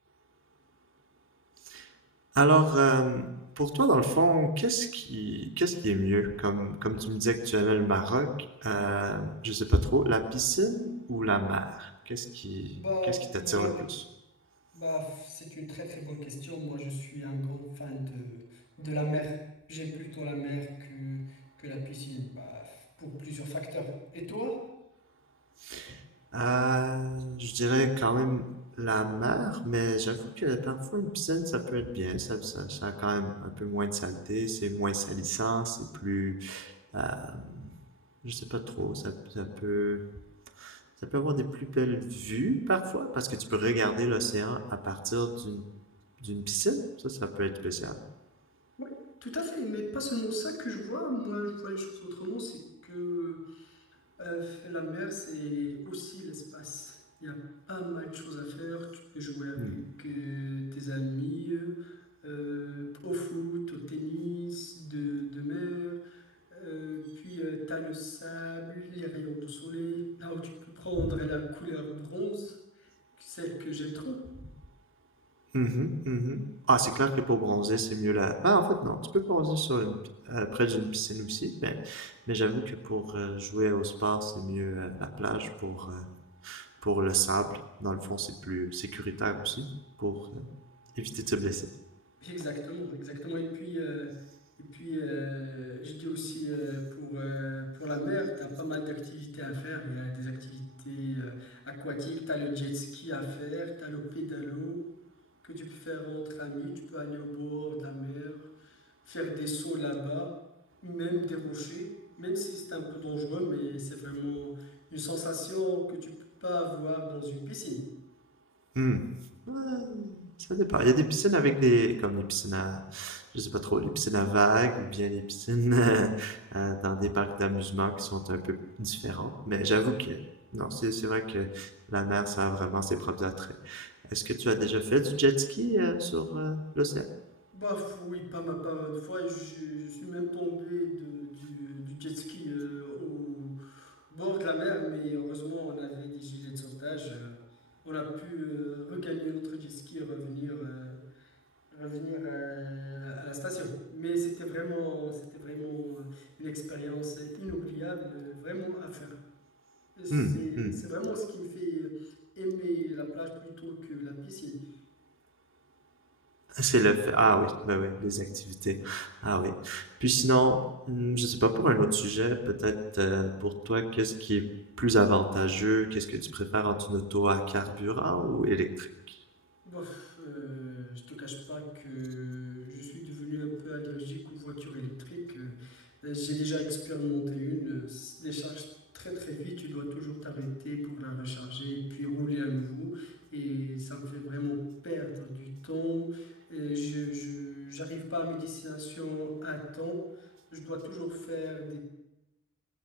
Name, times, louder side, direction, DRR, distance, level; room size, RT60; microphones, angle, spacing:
voice 1, 2.3-3.3 3.6-8.3 8.6-13.2 13.5-14.0 25.6-26.0 26.3-28.4 28.8-37.7 38.2-40.0 40.6-40.8 41.1-45.6 46.2-48.0 59.6-59.8 75.5-80.0 80.3-86.1 86.4-89.7 90.0-90.5 90.9-91.7 118.7-119.0 119.5-130.2 130.5-137.1 160.1-160.7 166.5-170.6 170.9-174.4 174.8-179.2, right 2 dB, 65° right, 4 dB, 2.9 m, -28 dB
voice 2, 12.7-13.9 14.7-19.4 19.7-24.6 48.8-48.9 49.2-53.8 54.2-56.9 57.2-57.4 57.7-58.9 59.1-66.2 66.5-70.5 70.8-72.6 73.2-74.2 92.2-94.1 94.6-104.8 105.4-108.8 109.1-110.3 110.8-111.9 112.2-116.1 116.4-117.8 137.5-147.4 147.8-151.0 151.7-159.2 160.0-164.6 179.7-188.6 188.9-200.0 200.5-201.8, equal, 60° left, 3 dB, 7.1 m, -36 dB
24.0 x 16.5 x 7.3 m, 0.91 s
head